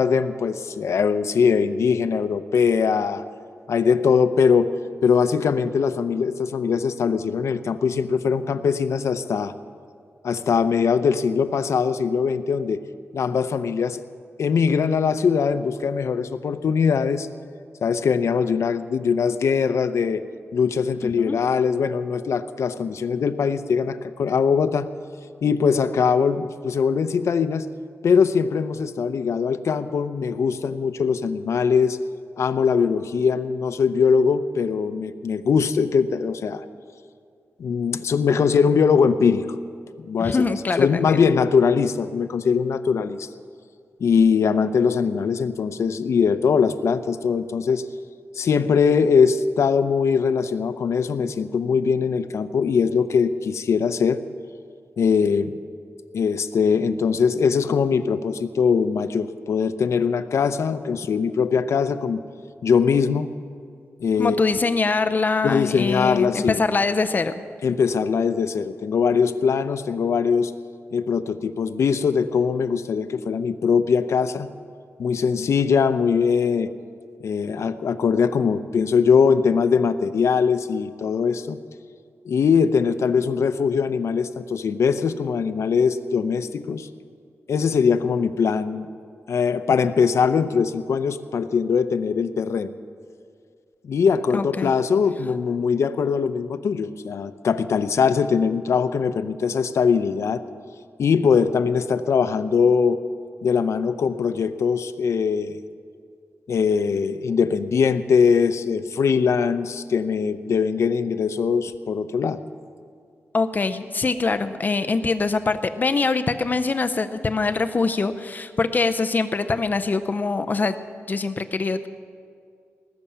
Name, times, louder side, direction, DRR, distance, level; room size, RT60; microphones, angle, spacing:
voice 1, 0.0-3.2 3.7-4.7 5.0-9.5 10.2-12.8 13.1-14.0 14.4-17.3 17.8-20.2 20.5-24.9 25.4-27.7 28.0-32.0 32.4-36.7 37.6-39.5 40.0-40.4 40.8-43.3 44.0-47.8 48.4-54.2 55.0-55.5 56.1-62.2 62.6-63.3 64.0-64.4 65.4-66.6 67.6-70.5 70.9-74.5 75.0-76.7 77.2-81.6 82.2-86.9 87.5-88.9 89.3-92.7 93.8-100.4 101.0-103.0 103.4-105.6 106.5-112.4, left 6 dB, 75° left, 11 dB, 0.6 m, -21 dB
voice 2, 21.0-21.4 40.2-41.2 64.2-67.3 94.3-94.7 113.3-120.8 121.1-121.9, left 4 dB, 40° left, 10 dB, 0.5 m, -23 dB
19.5 x 6.9 x 8.5 m, 2.2 s
wide cardioid pair, 125°, 5 cm